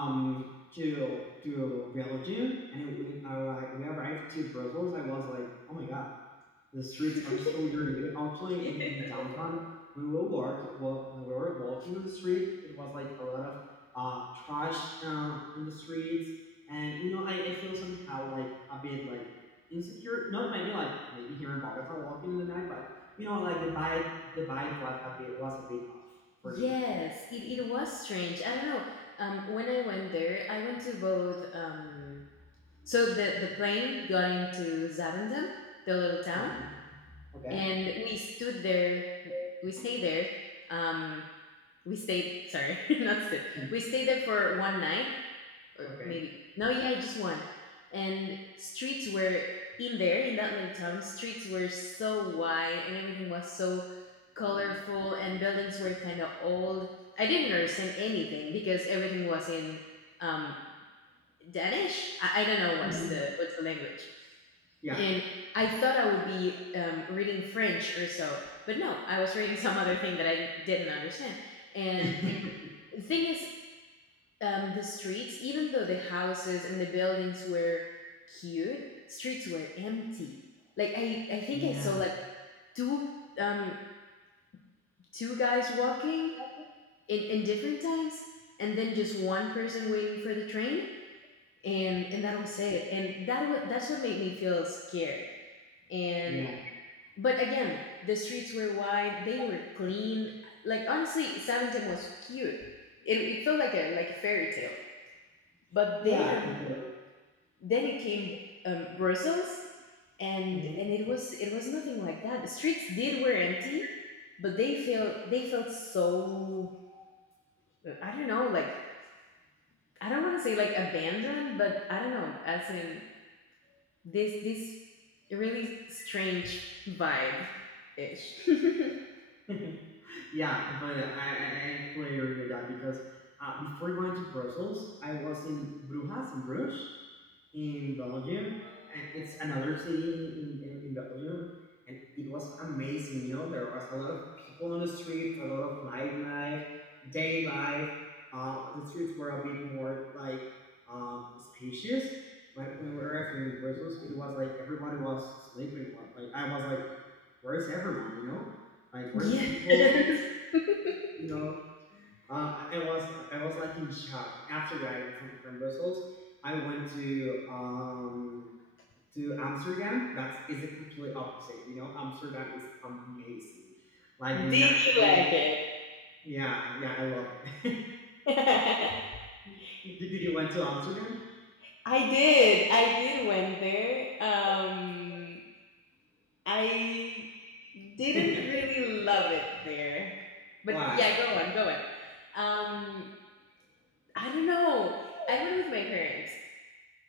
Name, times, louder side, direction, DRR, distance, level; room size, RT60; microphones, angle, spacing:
voice 1, 0.0-6.1 6.7-9.6 9.9-13.6 13.9-16.3 16.7-19.3 19.7-22.9 23.2-26.0 26.4-26.7 32.8-32.9 36.3-36.7 37.0-37.7 39.3-39.5 39.8-39.9 43.5-43.7 45.8-46.2 54.4-54.8 62.8-63.1 64.8-65.1 72.0-72.7 81.5-82.0 86.4-86.5 96.2-96.6 106.0-106.9 110.5-110.8 112.2-112.3 116.9-117.1 129.5-133.1 133.4-136.9 137.5-141.5 141.9-148.0 148.3-150.4 150.9-152.1 152.5-156.9 157.4-158.5 158.9-160.0 161.2-161.6 161.9-166.0 166.4-168.5 169.1-173.7 174.2-175.2 176.2-177.8 179.4-181.3 184.5-184.6 185.1-185.2 187.3-187.7 188.1-188.6 189.2-189.3 190.7-191.1 195.1-195.4, left 1 dB, 10° left, -6 dB, 2.9 m, -36 dB
voice 2, 6.9-7.5 8.6-9.1 26.4-32.2 32.9-35.5 35.9-36.5 37.5-39.1 39.6-40.3 40.7-41.2 41.9-45.1 45.8-46.3 46.6-47.4 47.9-49.5 49.8-53.9 54.4-56.9 57.2-59.8 60.2-60.5 61.4-63.9 64.9-65.2 65.5-72.1 72.9-73.5 74.4-77.8 78.3-78.8 79.1-80.3 80.8-82.1 82.7-83.1 83.4-83.8 85.1-86.4 87.1-88.2 88.6-90.9 91.6-95.2 95.9-96.4 97.2-100.3 100.6-102.6 103.0-104.8 105.7-106.5 107.6-108.3 108.6-109.6 110.2-113.8 114.4-116.7 117.8-118.7 120.0-123.0 124.0-124.7 125.3-126.6 126.9-127.5 128.0-129.0 152.8-153.0 159.1-160.2 160.5-161.1 174.3-175.6 178.3-179.0 179.6-179.8 181.8-185.4 186.5-187.3 187.7-189.4 189.7-190.1 190.6-193.1 194.1-196.3, left 4 dB, 45° left, 0 dB, 0.9 m, -31 dB
11.0 x 4.9 x 4.5 m, 1.3 s
cardioid pair, 90°, 30 cm